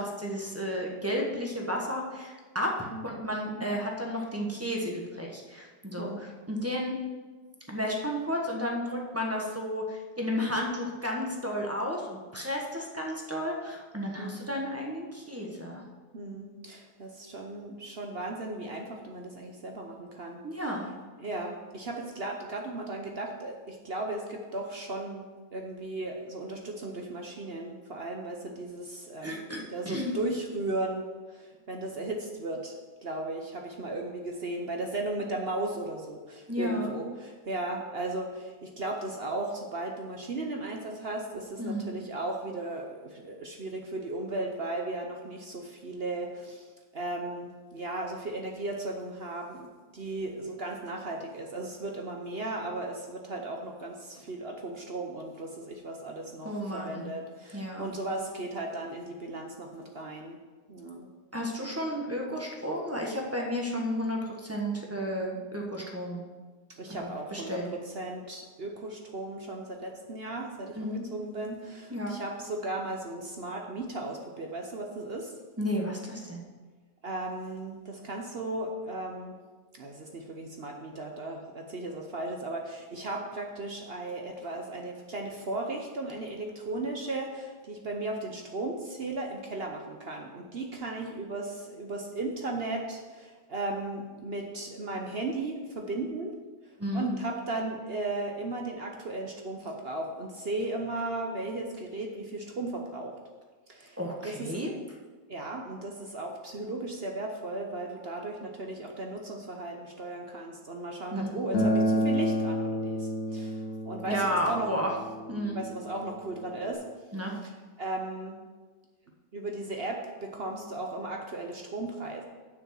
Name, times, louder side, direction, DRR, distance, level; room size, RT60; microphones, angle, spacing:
voice 1, 0.0-6.9 7.7-15.8 20.4-20.9 29.2-30.1 36.5-36.9 41.6-41.9 56.4-57.0 57.5-57.8 61.3-66.2 66.9-67.7 70.7-71.0 71.9-72.1 75.6-76.4 96.8-97.1 104.0-104.7 111.1-111.3 114.0-114.9 115.3-115.6 117.1-117.3, equal, 10° right, -1 dB, 1.1 m, -32 dB
voice 2, 16.1-20.7 21.2-29.4 29.7-32.7 33.0-46.7 46.9-49.7 49.9-60.4 60.7-61.1 66.7-75.3 77.0-79.4 79.7-96.4 96.6-103.2 103.7-104.6 105.3-114.7 115.5-116.8 117.4-117.5 117.8-118.4 119.3-122.2, right 2 dB, 45° right, 2 dB, 0.9 m, -36 dB
Acoustic guitar, 111.5-116.7, equal, 65° left, 1.9 m, -30 dB
7.1 x 6.1 x 7.5 m, 1.4 s
omnidirectional pair, 1.7 m